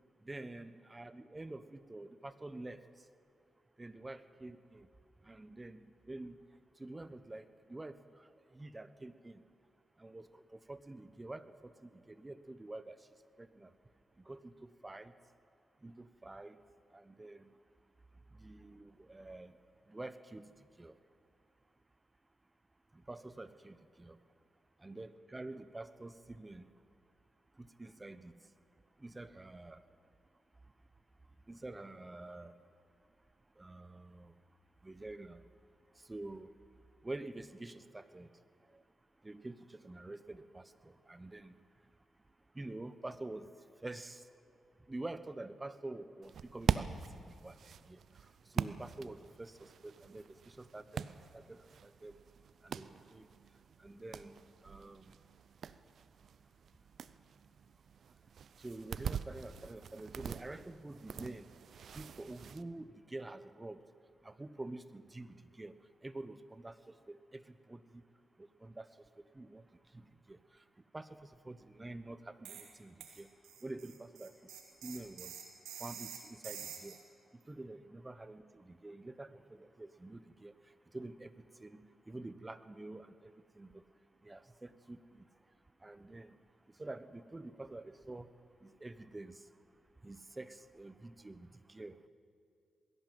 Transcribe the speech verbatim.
Then at the end of it all, the pastor left. Then the wife came in, and then then so the wife was like the wife he that came in and was co- comforting the girl. While comforting the girl, the girl told the wife that she's pregnant. He got into fights, into fights, and then the uh, the wife killed the girl. The pastor's wife killed the girl, and then carried the pastor's semen, put inside it, inside her inside her uh, vagina. So when the investigation started, they came to church and arrested the pastor. And then, you know, pastor was first. The wife thought that the pastor was still coming back and see the wife again. So the pastor was the first suspect, and then the investigation started, and started, and started, and then, and then um, so the investigation started, and started, and started. So they arrested both the men who, for- who the girl has robbed and who promised to deal with the girl. Everybody was under suspect. Everybody was under suspect who want to kill the girl. The pastor first of all denied not having anything with the girl. When they told the pastor that his semen was found in- inside the girl, he told them that he never had anything with the girl. He later confessed that yes, he knew the girl. He told them everything, even the blackmail and everything, but they have settled it. And then they saw that they told the pastor that they saw his evidence, his sex uh, video with the girl.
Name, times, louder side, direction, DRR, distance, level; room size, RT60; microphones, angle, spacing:
voice 1, 0.2-2.8 3.8-4.9 5.2-6.4 6.8-8.0 8.5-9.4 10.0-13.0 13.4-13.7 14.2-15.1 15.8-16.6 16.9-17.5 18.4-19.5 19.9-20.5 20.8-20.9 23.1-24.2 24.8-26.7 27.6-28.3 29.0-29.8 31.5-32.5 33.6-34.3 34.8-35.4 36.1-36.5 37.0-38.3 38.7-38.8 39.2-41.5 42.5-43.5 43.8-44.2 44.9-48.0 48.5-51.1 51.3-52.2 52.6-53.3 53.8-55.0 58.6-61.5 61.9-63.8 64.2-65.7 66.0-68.0 68.6-68.9 69.3-69.6 69.9-70.4 70.9-73.3 73.6-74.3 74.8-75.3 75.8-77.0 77.5-80.5 80.9-83.8 84.2-85.2 85.8-86.3 86.8-88.3 88.6-89.4 90.0-92.0, right 2 dB, 25° right, 13 dB, 1.2 m, -47 dB
sound 1, 46.2-62.6, right 7 dB, 65° right, 0.6 m, -43 dB
sound 2, 72.5-72.7 73.0-77.0, right 8 dB, 85° right, 2.4 m, -48 dB
21.0 x 16.5 x 7.8 m, 2.6 s
supercardioid pair, 50°, 0 cm